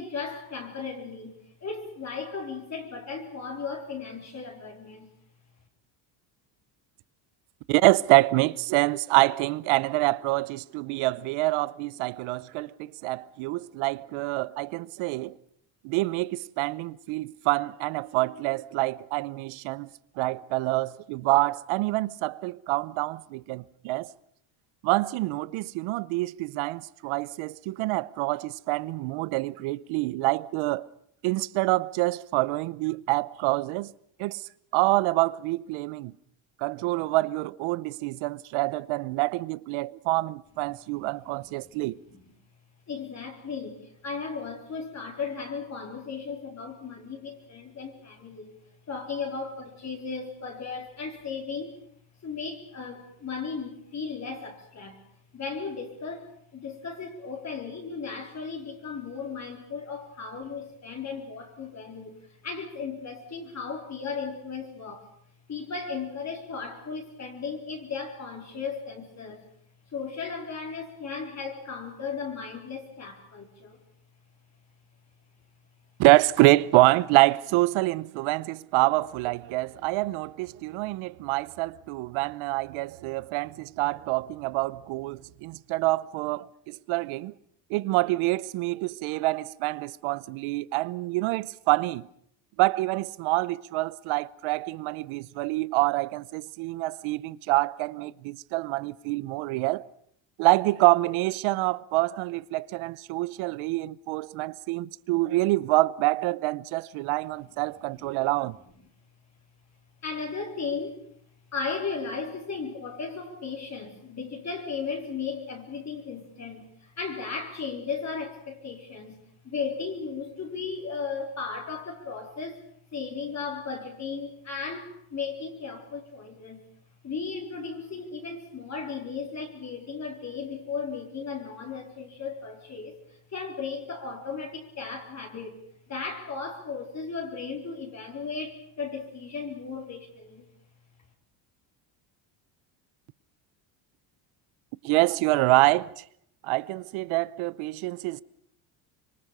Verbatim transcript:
just temporarily. It's like a reset button for your financial awareness. Yes, that makes sense. I think another approach is to be aware of the psychological tricks app use. Like uh, I can say, they make spending feel fun and effortless, like animations, bright colors, rewards, and even subtle countdowns we can guess. Once you notice, you know, these designs choices, you can approach spending more deliberately. Like uh, instead of just following the app causes, it's all about reclaiming control over your own decisions rather than letting the platform influence you unconsciously. Exactly. I have also started having conversations about money with friends and family, talking about purchases, budgets, and saving to make uh, money feel less abstract. When you discuss discuss it openly, you naturally become more mindful of how you spend and what you value. And it's interesting how peer influence works. People encourage thoughtful spending if they are conscious themselves. Social awareness can help counter the mindless tap culture. That's great point. Like social influence is powerful, I guess. I have noticed, you know, in it myself too. When uh, I guess uh, friends start talking about goals instead of uh, splurging, it motivates me to save and spend responsibly. And you know, it's funny. But even small rituals like tracking money visually, or I can say seeing a saving chart, can make digital money feel more real. Like the combination of personal reflection and social reinforcement seems to really work better than just relying on self control alone. Another thing I realized is the importance of patience. Digital payments make everything instant, and that changes our expectations. Waiting used to be uh, part of the process, saving up, budgeting, and making careful choices. Reintroducing even small delays like waiting a day before making a non essential purchase can break the automatic tap habit. That pause forces your brain to evaluate the decision more rationally. Yes, you are right. I can say that uh, patience is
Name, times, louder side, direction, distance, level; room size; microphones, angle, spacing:
voice 1, 0.0-1.3 1.6-5.1 41.7-41.8 42.1-42.2 42.9-48.6 48.9-51.8 52.2-55.0 55.3-65.1 65.5-69.5 69.9-73.8 110.0-111.1 111.5-119.2 119.4-122.7 122.9-126.6 127.0-135.6 135.9-140.5, left 5 dB, 35° left, 3.9 m, -36 dB
voice 2, 7.7-15.4 15.8-19.9 20.2-24.1 24.8-30.9 31.2-33.9 34.2-34.4 34.7-36.1 36.6-42.0 76.0-87.3 87.7-92.0 92.6-99.8 100.4-108.6 144.8-146.0 146.4-148.2, right 20 dB, 75° right, 0.9 m, -26 dB
25.5 x 23.5 x 6.8 m
cardioid pair, 130°, 48 cm